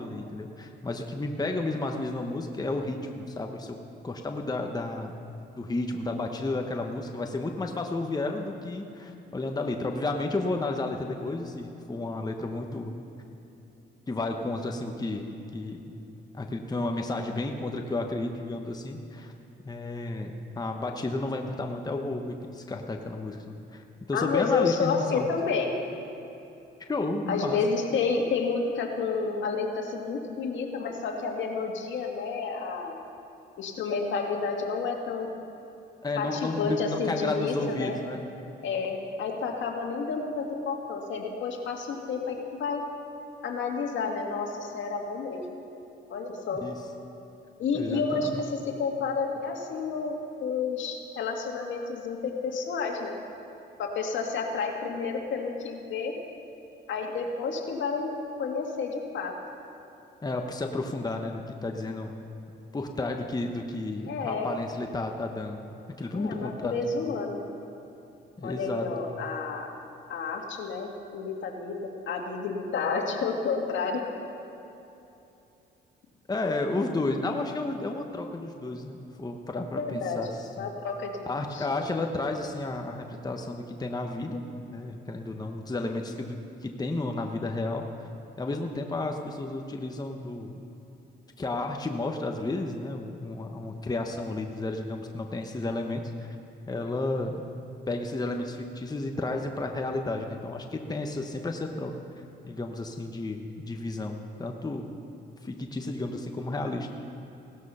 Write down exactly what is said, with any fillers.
entendeu? Mas o que me pega mesmo às vezes na música é o ritmo, sabe? Se eu gostar muito da, da, do ritmo, da batida daquela música, vai ser muito mais fácil ouvir ela do que olhando a letra. Obviamente eu vou analisar a letra depois, se for uma letra muito que vai contra assim, o que, que acredito, tem uma mensagem bem contra o que eu acredito, digamos assim, é, a batida não vai importar muito, eu vou meio que descartar aquela música. Então eu sou ah, bem analista. Eu sou assim também. Show, Às massa. vezes tem, tem música com a letra assim, muito bonita, mas só que a melodia, né, a instrumentalidade não é tão é, cativante assim, que agrada os ouvidos, né? né? É, aí tu acaba nem dando tanta importância, aí depois passa um tempo aí tu vai analisar, né? Nossa, isso era bom mesmo. Olha só. Isso. E, e eu acho que isso se compara até assim com os relacionamentos interpessoais, né? A pessoa se atrai primeiro pelo que vê, aí depois que vai conhecer de fato. É, ela precisa aprofundar, né, no que está dizendo por trás do que, do que é. a aparência ele está tá dando. Aquele primeiro é, contato. É humano. Exato. A, a arte, né, imita a vida, a vida da arte, ao contrário. É, os dois. Eu acho que é uma troca dos dois, né? Se for parar para pensar. Assim. Uma troca de a, arte, a arte ela traz assim, a representação do que tem na vida, né? Querendo ou não, dos elementos que, que tem no, na vida real. E ao mesmo tempo as pessoas utilizam do que a arte mostra às vezes, né? Uma, uma criação ali, digamos que não tem esses elementos, ela pega esses elementos fictícios e traz para a realidade. Né? Então acho que tem essa, sempre essa troca, digamos assim, de, de visão, tanto fictícia, digamos assim, como realista.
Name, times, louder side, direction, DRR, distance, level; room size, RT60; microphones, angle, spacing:
voice 1, 0.0-3.8 4.0-5.1 5.6-12.9 14.1-15.9 16.3-19.3 19.6-25.3 26.8-27.6 36.0-38.2 46.6-46.8 47.7-48.4 60.2-62.1 62.7-65.7 66.0-66.7 68.4-68.9 76.3-80.7 81.3-87.8 88.4-90.6 91.4-96.4 96.7-97.4 97.9-101.9 102.4-104.1 104.4-104.9 105.4-106.9, left 2 dB, 20° left, 3 dB, 1.1 m, -32 dB
voice 2, 24.1-25.7 27.3-33.0 33.6-35.4 36.2-38.0 38.6-42.8 43.4-45.4 46.1-46.7 47.6-53.2 53.8-56.2 56.9-58.1 58.4-59.3 64.1-64.5 66.1-67.4 68.4-69.7 70.1-71.8 72.1-74.0 79.7-80.2 80.6-81.9, left 5 dB, 70° left, 2 dB, 2.0 m, -30 dB
17.0 x 13.0 x 5.7 m, 2.9 s
cardioid pair, 90°, 20 cm